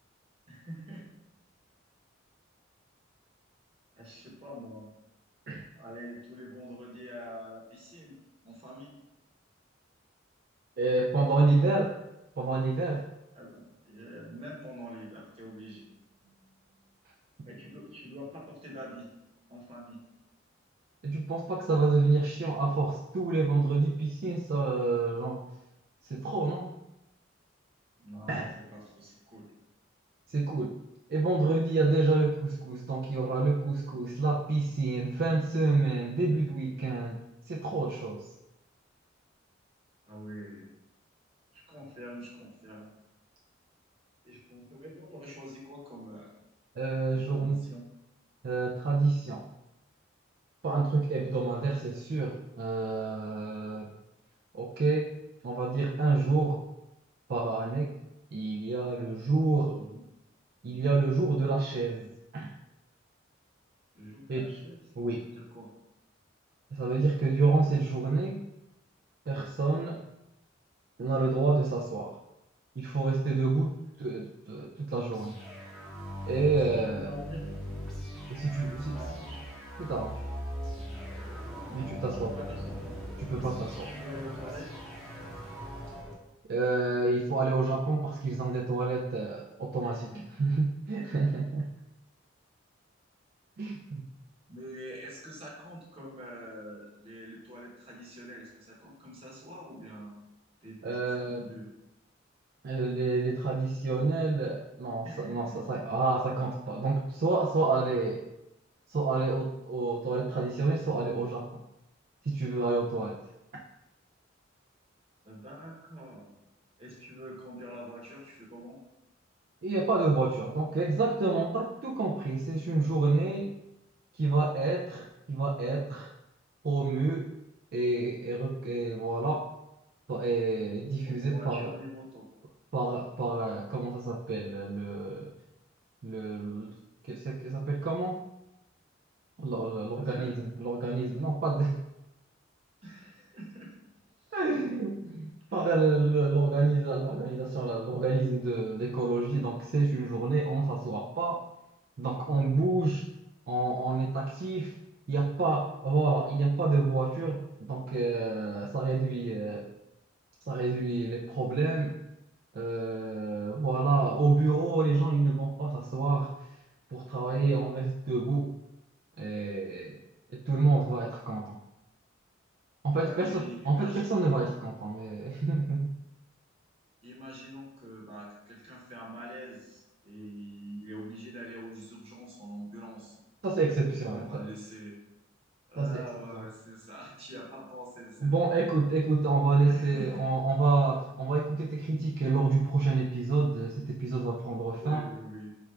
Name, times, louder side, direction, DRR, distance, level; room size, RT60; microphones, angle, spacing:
voice 1, 0.5-1.1 3.9-4.9 5.8-8.2 8.4-8.9 13.3-15.9 16.2-16.9 17.4-19.1 19.5-20.1 28.0-29.5 40.0-40.7 41.5-42.9 44.2-46.3 47.1-47.8 59.7-60.0 63.9-64.8 65.2-65.7 76.8-77.5 78.9-79.4 82.3-82.9 83.6-84.7 89.8-90.5 94.5-100.1 100.6-101.7 105.0-105.9 115.2-116.4 116.8-118.8 131.0-132.3 139.8-140.3 142.8-143.8 144.3-144.4 145.5-145.7 173.0-174.4 177.0-183.2 184.1-185.0 185.7-188.4 189.7-190.3 194.8-195.5, equal, 30° right, -3 dB, 0.9 m, -45 dB
voice 2, 10.8-12.0 12.4-13.1 21.0-25.5 26.1-26.7 28.3-28.5 30.3-30.7 31.1-37.2 37.5-38.3 46.8-47.6 48.4-49.4 50.6-53.9 54.5-55.1 55.4-56.6 57.3-57.9 58.3-59.8 60.6-62.5 64.3-64.5 65.0-65.3 66.7-68.4 69.3-70.0 71.0-72.1 72.8-75.4 76.3-77.1 78.3-79.0 79.8-80.2 81.7-82.3 83.2-83.9 86.5-90.1 90.4-91.7 93.6-94.0 100.8-101.4 102.6-108.3 108.9-111.5 112.2-113.2 119.6-123.5 124.1-126.1 126.6-127.3 127.7-129.5 130.1-131.7 132.7-135.3 136.0-136.7 137.1-138.2 139.4-141.8 144.3-151.4 152.0-153.0 153.5-154.7 155.1-159.7 160.5-161.9 162.5-166.4 166.9-168.5 169.2-170.0 170.3-171.6 172.8-175.9 183.4-184.4 185.8-186.0 188.2-195.1, right 3 dB, 50° right, -2 dB, 0.4 m, -28 dB
sound 1, 75.1-86.1, equal, ahead, 0.8 m, -39 dB
4.6 x 2.4 x 3.2 m, 0.90 s
head